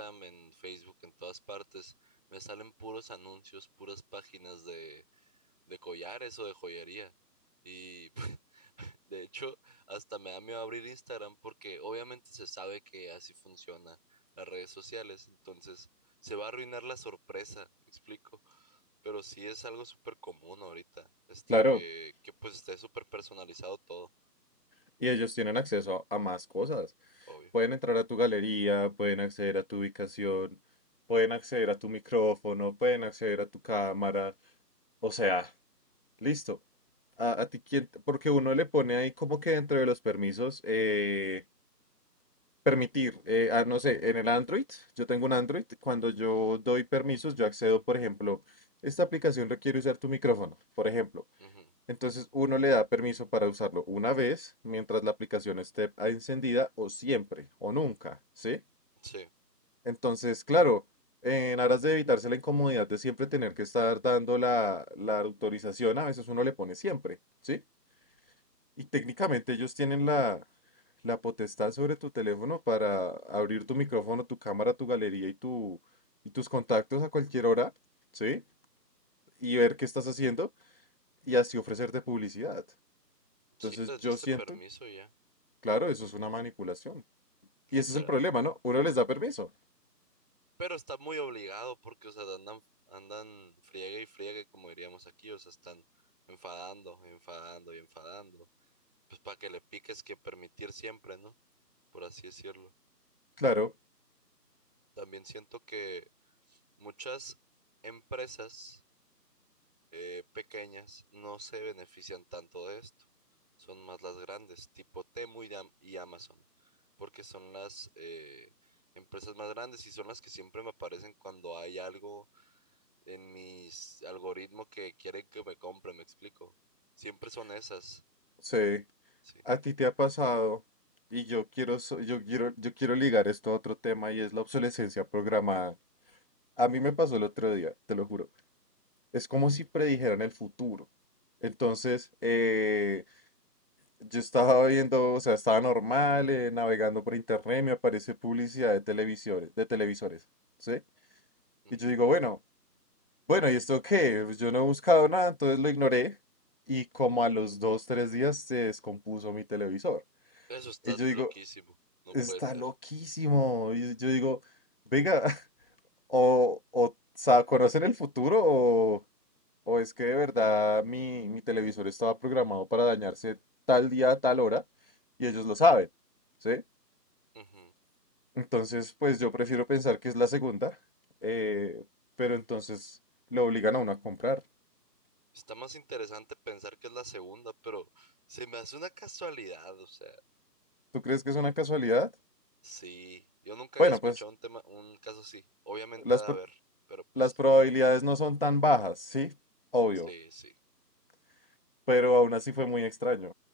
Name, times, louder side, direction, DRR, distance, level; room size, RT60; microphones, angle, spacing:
voice 1, 0.0-5.0 5.7-7.1 7.6-15.9 16.2-17.7 18.0-18.2 18.5-24.1 27.3-27.5 51.4-51.7 59.0-59.3 83.6-85.1 87.7-88.2 90.6-92.6 92.9-95.8 96.3-98.5 99.1-101.3 101.9-102.7 105.0-106.0 106.5-107.4 107.8-108.8 109.9-112.9 113.6-116.4 117.0-118.5 119.0-122.5 123.1-126.5 127.0-128.0 129.2-129.3 151.6-151.9 160.5-161.7 162.0-162.7 177.3-177.7 185.3-190.2 192.6-196.5 196.9-197.3 200.1-200.5, right 3 dB, 25° right, 4.9 m, -44 dB
voice 2, 21.5-21.8 25.0-26.9 27.5-30.5 31.1-34.3 35.0-35.5 36.2-36.6 37.2-41.4 42.7-48.4 48.8-51.2 51.9-58.6 59.8-60.8 61.2-67.2 67.4-67.6 68.8-70.4 71.0-75.8 76.3-77.7 78.1-78.4 79.4-80.5 81.3-82.6 83.6-84.4 85.6-87.0 87.7-89.5 103.4-103.7 128.4-128.8 129.4-130.6 131.1-135.7 136.6-138.3 139.1-140.8 141.4-143.0 144.0-150.2 150.6-150.8 151.7-152.4 153.3-156.2 156.7-160.0 160.9-161.3 162.1-164.4 164.9-165.4 166.1-166.9 167.2-169.0 169.7-173.4 173.7-174.6 175.2-175.9 176.4-176.6 178.4-180.8 181.2-181.8 182.2-183.0 183.3-184.4 190.9-192.1 193.8-194.1 196.0-196.4 197.2-199.3 199.7-200.1 201.9-203.3, left 2 dB, 35° left, 2.9 m, -28 dB
open air
figure-of-eight pair, 175°, 50 cm